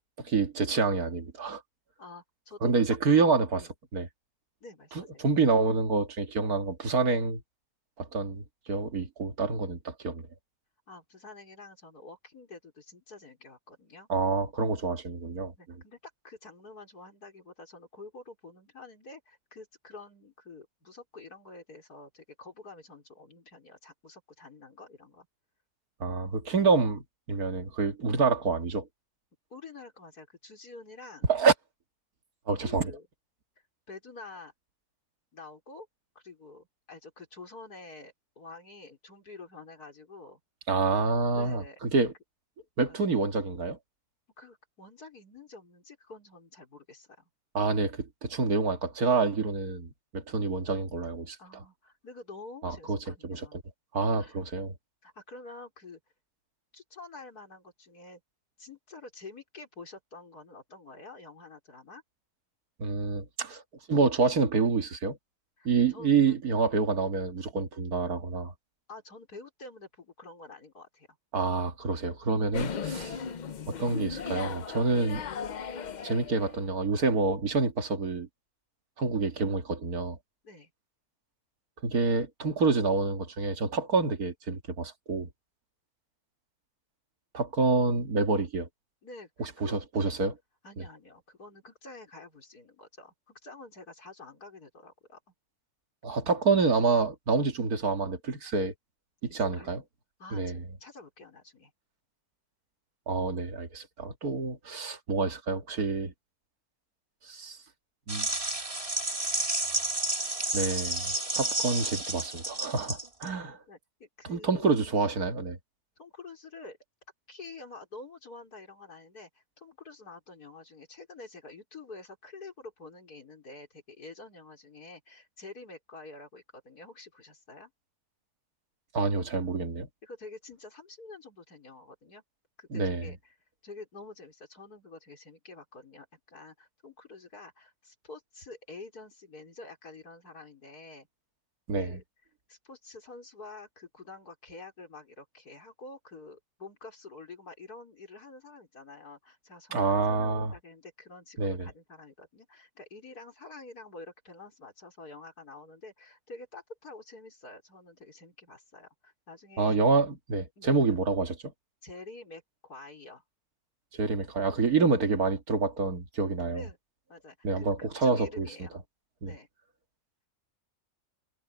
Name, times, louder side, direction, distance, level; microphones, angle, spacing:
voice 1, 0.2-1.6 2.6-3.6 3.9-4.1 4.9-7.4 8.0-10.3 14.1-15.5 26.0-28.9 31.3-31.5 32.5-32.9 40.7-42.1 42.8-43.8 47.5-51.4 52.6-53.0 53.2-53.6 53.9-54.7 62.8-63.6 63.9-65.2 65.6-68.5 71.3-73.2 73.7-75.2 76.0-78.3 79.0-80.2 81.8-85.3 87.3-88.7 89.4-90.4 96.0-98.7 99.2-99.8 100.3-100.6 103.1-106.1 107.2-107.6 108.1-108.3 110.5-113.6 114.3-115.6 128.9-129.9 132.7-133.1 141.7-142.0 149.7-150.5 151.4-151.7 159.6-161.4 163.9-166.6 167.4-168.5 169.2-169.3, right 4 dB, 75° right, 2.4 m, -27 dB
voice 2, 2.0-2.7 3.1-3.7 4.6-5.3 10.9-14.1 15.6-25.3 29.5-31.3 32.6-33.1 33.6-34.5 35.3-35.9 36.2-40.4 41.3-41.8 42.9-43.0 44.4-47.3 51.4-53.6 54.1-54.4 55.0-56.0 56.7-58.2 58.6-62.0 65.6-66.4 68.9-71.1 80.4-80.7 89.0-89.8 90.6-95.2 99.3-99.8 100.2-101.7 113.7-114.7 116.0-116.8 117.3-127.7 130.0-132.2 132.6-133.2 133.6-141.1 141.7-142.0 142.5-159.8 160.6-160.7 161.8-163.2 166.5-166.8 167.1-168.8 169.2-169.5, left 3 dB, 85° left, 5.2 m, -48 dB
sound 1, 72.5-76.7, left 6 dB, 55° left, 0.5 m, -37 dB
sound 2, 108.1-113.3, right 2 dB, 20° right, 2.2 m, -31 dB
omnidirectional pair, 1.6 m